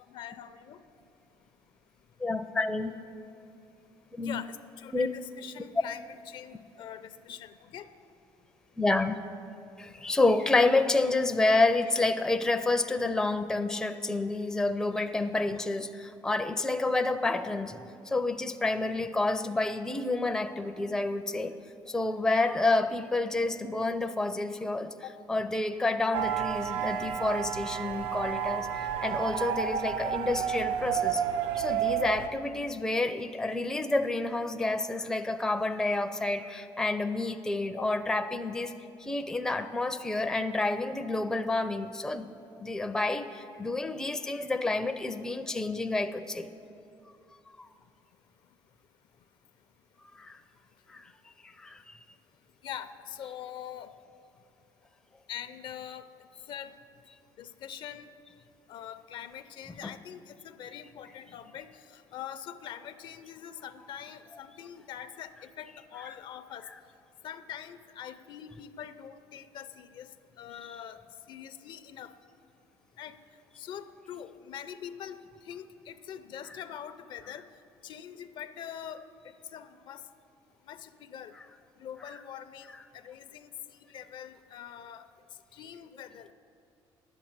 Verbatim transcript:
Hi, how are you? Yeah, fine. Yeah, it's today discussion climate change uh, discussion. Okay. Yeah. So climate change is where it's like it refers to the long-term shifts in these uh, global temperatures, or it's like a weather patterns. So which is primarily caused by the human activities, I would say. So where uh, people just burn the fossil fuels, or they cut down the trees, the deforestation we call it as, and also there is like an industrial process. So these activities where it release the greenhouse gases like a carbon dioxide and methane, or trapping this heat in the atmosphere and driving the global warming. So the, by doing these things the climate is being changing, I could say. Yeah. So and uh, it's a discussion. Uh, climate change. I think it's a very important topic. Uh, so climate change is a sometime something that's a affect all of us. Sometimes I feel people don't take a serious uh, seriously enough. Right. So true. Many people think it's uh, just about weather change, but uh, it's a much much bigger. Global warming, raising sea level, uh, extreme weather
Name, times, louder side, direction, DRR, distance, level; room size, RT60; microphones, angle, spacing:
voice 1, 0.1-0.8 4.2-7.9 11.4-11.7 24.9-25.1 37.8-37.9 52.6-53.9 55.3-56.1 56.5-56.7 57.4-58.1 58.7-66.7 67.2-70.1 70.4-71.0 71.3-72.1 73.0-73.2 73.6-77.5 77.8-80.0 80.7-81.3 81.8-85.1 85.5-86.3, left 9 dB, 60° left, 11 dB, 0.5 m, -43 dB
voice 2, 2.2-2.9 4.1-4.4 4.9-5.1 8.8-9.2 9.8-17.8 18.1-21.5 21.9-24.9 25.3-28.7 29.0-31.2 31.6-38.7 39.0-42.3 42.6-46.5 47.6-47.7 50.2-50.4 50.9-51.1 51.4-52.0 59.8-59.9, left 2 dB, 5° left, 7 dB, 0.4 m, -29 dB
sound 1, 26.1-32.3, right 8 dB, 85° right, 0.6 m, -31 dB
10.0 x 8.1 x 8.6 m, 2.5 s
cardioid pair, 125°, 9 cm